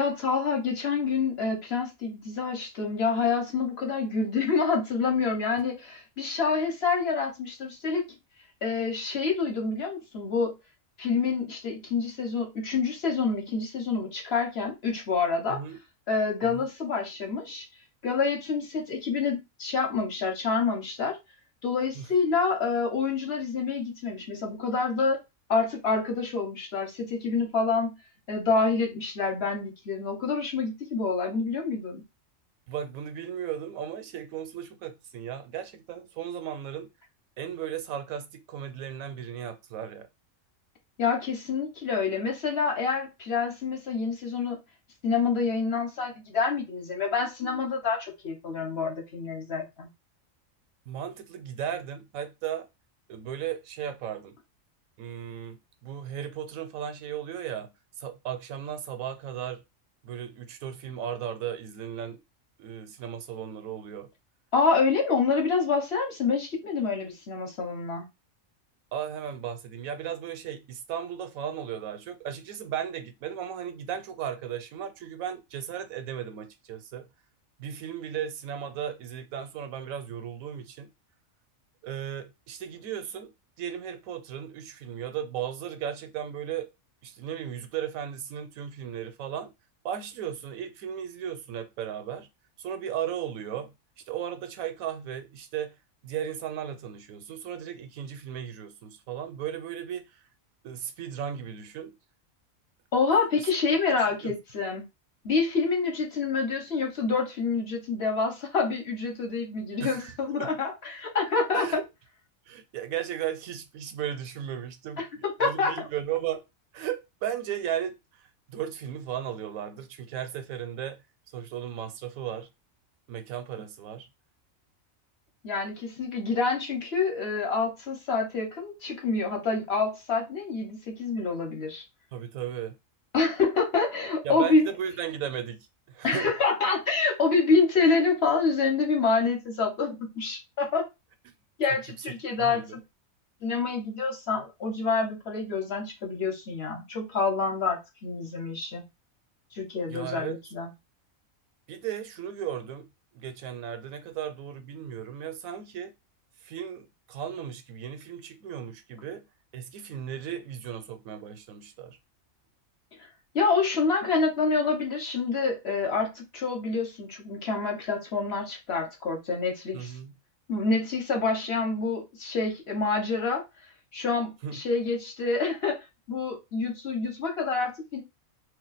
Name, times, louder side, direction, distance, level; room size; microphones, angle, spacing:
voice 1, 0.0-8.0 8.6-10.5 11.0-15.6 16.1-17.7 18.0-21.2 21.6-25.2 25.5-28.0 28.3-32.0 41.0-44.6 45.0-49.9 64.5-68.1 102.9-104.8 105.2-111.6 115.0-115.7 125.4-131.8 133.1-134.7 136.0-140.9 141.6-142.7 143.4-148.8 149.5-150.7 163.3-169.9 170.5-173.4 173.9-178.0, left 4 dB, 55° left, 0.9 m, -27 dB
voice 2, 15.5-15.8 16.4-16.7 21.9-22.1 32.7-36.9 37.4-40.1 50.9-52.7 53.1-54.4 55.0-57.7 58.0-59.6 60.0-62.2 62.6-64.1 68.9-77.1 77.6-80.9 81.8-83.3 83.6-86.7 87.0-89.5 89.8-92.3 92.6-93.7 94.1-95.7 96.0-100.0 100.6-102.0 103.4-103.5 104.0-104.3 109.8-110.5 111.5-111.9 112.5-116.4 116.7-121.0 121.3-122.5 123.1-124.1 132.1-132.8 134.2-136.3 142.4-142.8 149.9-150.4 151.7-152.9 153.1-155.9 156.4-159.3 159.5-162.0 169.7-170.1 174.4-174.6, right 9 dB, 80° right, 1.0 m, -36 dB
2.4 x 2.3 x 3.9 m
omnidirectional pair, 1.4 m